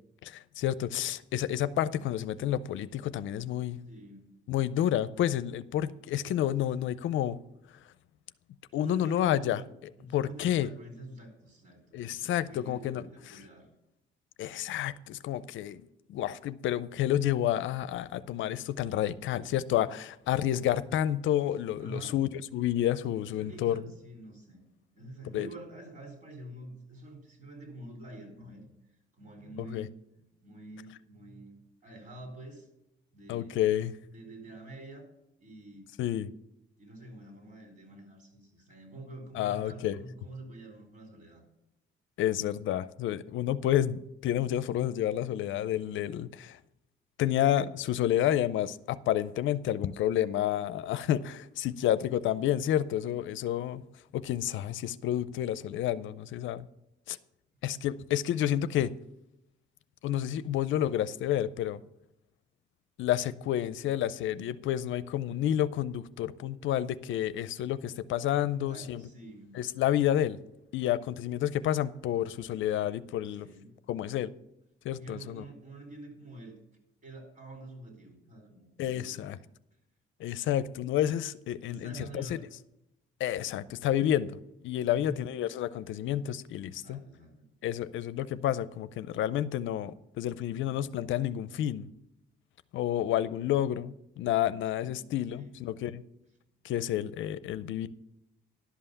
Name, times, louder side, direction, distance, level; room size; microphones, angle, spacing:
voice 1, 0.2-3.8 4.5-7.4 8.7-9.6 10.1-10.7 11.9-13.0 14.4-15.8 16.1-23.8 25.3-25.5 29.6-29.9 33.3-33.9 36.0-36.3 39.3-40.0 42.2-46.6 47.2-53.8 54.1-56.7 57.1-57.2 57.6-58.9 60.0-61.8 63.0-69.0 69.5-70.4 70.7-73.5 73.9-74.3 74.8-75.4 78.8-79.4 80.2-82.3 83.2-84.4 84.6-87.0 87.6-91.9 92.7-96.0 96.6-97.9, left 11 dB, 80° left, 0.5 m, -30 dB
voice 2, 3.9-4.4 8.7-9.7 10.0-13.7 19.2-19.5 21.8-22.2 23.4-24.6 24.9-28.7 29.2-31.5 31.8-32.7 33.1-33.6 34.1-35.1 35.4-35.9 36.8-41.4 51.7-52.0 68.7-69.6 73.3-73.8 74.9-76.6 77.0-79.3 81.6-82.4 83.3-83.7 84.9-85.2 86.6-87.5 94.8-95.6, right 1 dB, 40° right, 4.4 m, -47 dB
11.5 x 5.6 x 6.9 m
cardioid pair, 90°, 20 cm